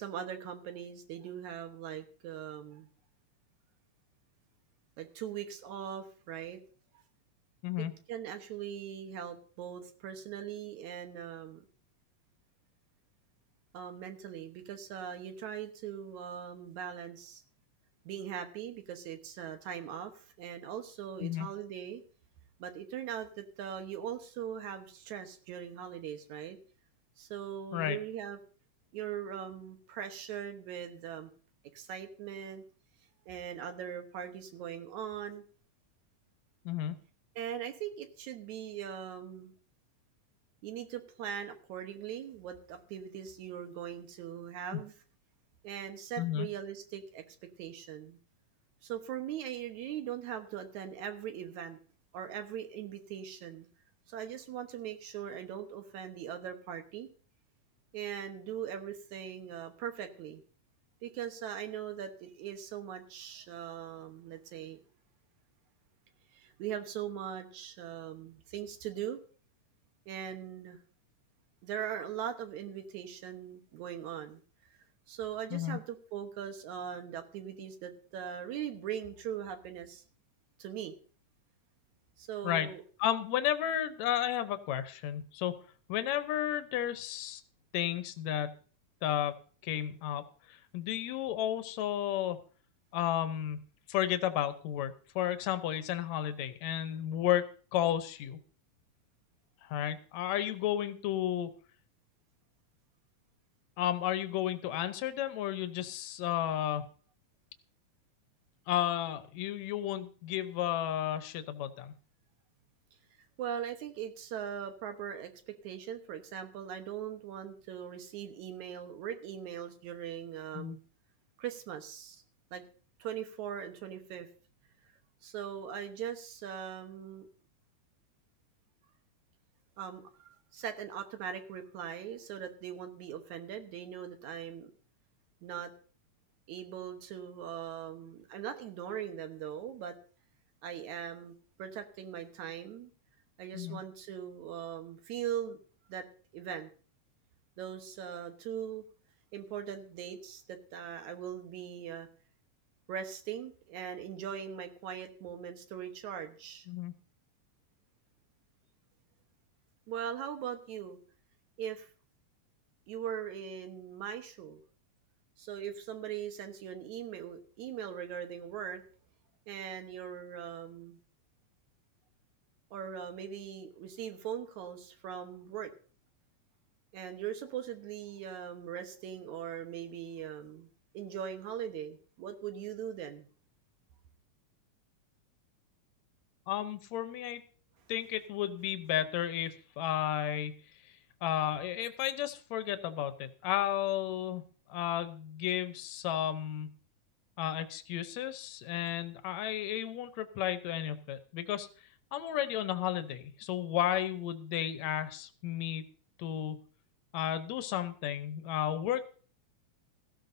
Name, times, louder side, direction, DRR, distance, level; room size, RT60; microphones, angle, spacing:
voice 1, 0.0-2.9 5.0-6.6 7.8-11.7 13.7-17.4 18.1-22.0 22.6-26.6 27.2-28.4 28.9-31.3 31.7-32.6 33.3-35.4 37.4-39.5 40.6-44.9 45.6-48.2 48.8-51.8 52.1-53.7 54.1-57.1 57.9-60.4 61.0-64.8 66.3-69.2 70.1-70.8 71.6-74.4 75.1-80.0 80.6-80.9 82.2-82.8 113.4-120.8 121.4-122.2 122.5-122.6 123.0-124.3 125.2-127.3 129.8-134.7 135.4-135.7 136.5-140.0 140.6-142.9 143.4-145.6 145.9-146.1 146.3-146.7 147.6-148.9 149.3-152.1 152.9-156.7 159.9-161.0 161.6-161.9 162.9-164.6 165.4-168.8 169.5-171.0 172.7-175.7 176.9-183.3, right 9 dB, 75° right, 8 dB, 2.5 m, -40 dB
voice 2, 46.2-46.5 75.5-75.8 82.4-82.7 83.0-85.5 85.9-87.4 87.7-88.5 89.0-89.4 89.6-92.4 92.9-93.6 93.9-97.5 97.7-98.4 99.6-101.5 103.8-106.9 108.7-111.9 120.5-120.8 143.5-143.8 156.7-156.9 186.5-187.4 187.9-190.5 191.2-194.4 194.7-196.7 197.4-201.7 202.1-205.8 206.2-206.6 207.1-209.1, left 11 dB, 70° left, 10 dB, 2.1 m, -33 dB
17.0 x 14.0 x 2.7 m, 0.40 s
omnidirectional pair, 3.5 m